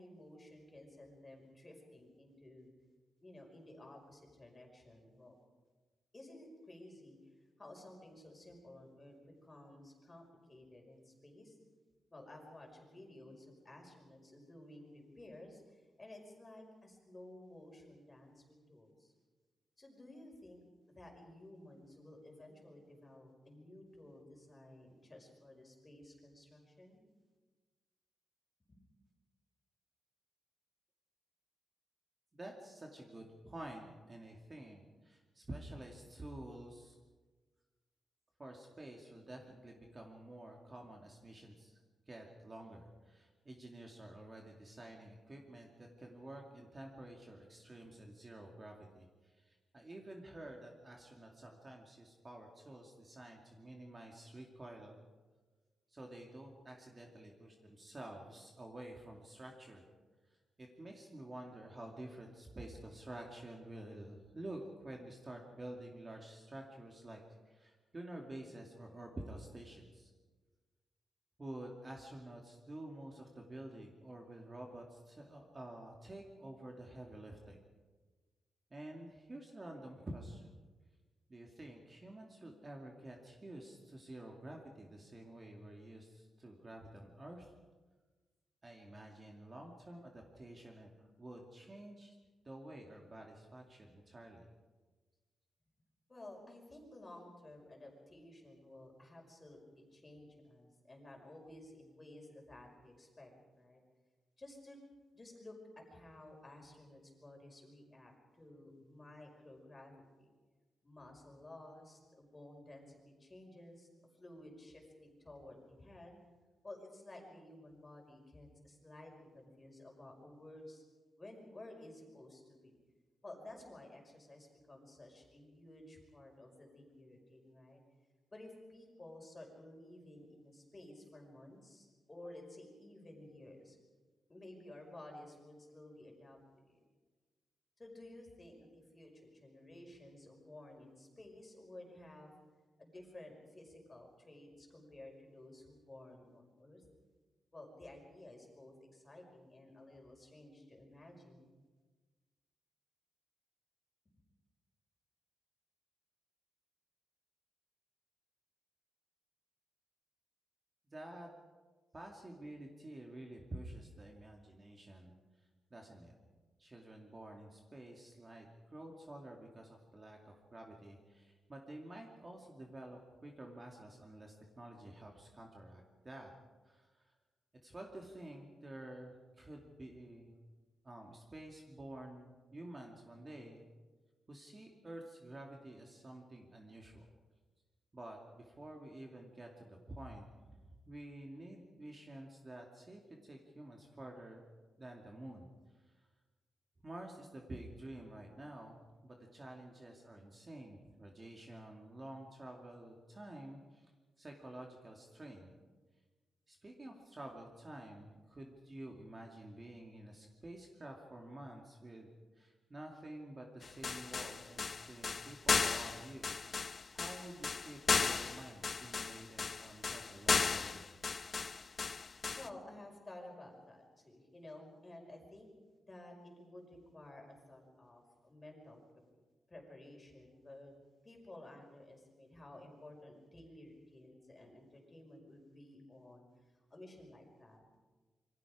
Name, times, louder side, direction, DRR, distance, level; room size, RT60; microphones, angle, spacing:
voice 1, 0.0-2.7 3.2-5.3 6.1-7.2 7.6-9.1 9.4-11.6 12.1-19.1 19.8-27.0 28.7-28.8 96.1-103.8 104.4-104.8 105.1-105.5 105.9-110.3 110.8-113.9 114.1-116.2 116.6-120.8 121.2-122.8 123.2-127.8 128.3-133.8 134.3-136.4 136.7-136.8 137.8-142.3 142.8-146.8 147.5-151.5 222.2-225.5 225.9-228.8 229.5-230.7 231.0-236.3 236.7-237.6, left 1 dB, 20° left, 1 dB, 5.4 m, -54 dB
voice 2, 32.3-37.0 38.4-41.8 42.1-55.0 55.9-59.8 60.6-67.2 67.5-70.1 71.4-77.6 78.7-80.5 81.3-87.5 88.6-92.1 92.4-94.5 160.9-161.3 161.9-165.1 165.7-166.1 166.6-176.3 176.6-177.1 177.6-180.3 180.8-183.6 184.3-187.0 187.9-190.6 190.9-194.4 194.8-195.5 195.7-196.1 196.8-203.9 204.2-205.5 206.5-212.1 212.4-216.6 216.9-220.8, right 1 dB, 25° right, 1 dB, 2.4 m, -50 dB
sound 1, 213.6-222.5, left 4 dB, 35° left, 0.7 m, -35 dB
28.0 x 24.5 x 5.0 m, 1.3 s
wide cardioid pair, 150°, 0 cm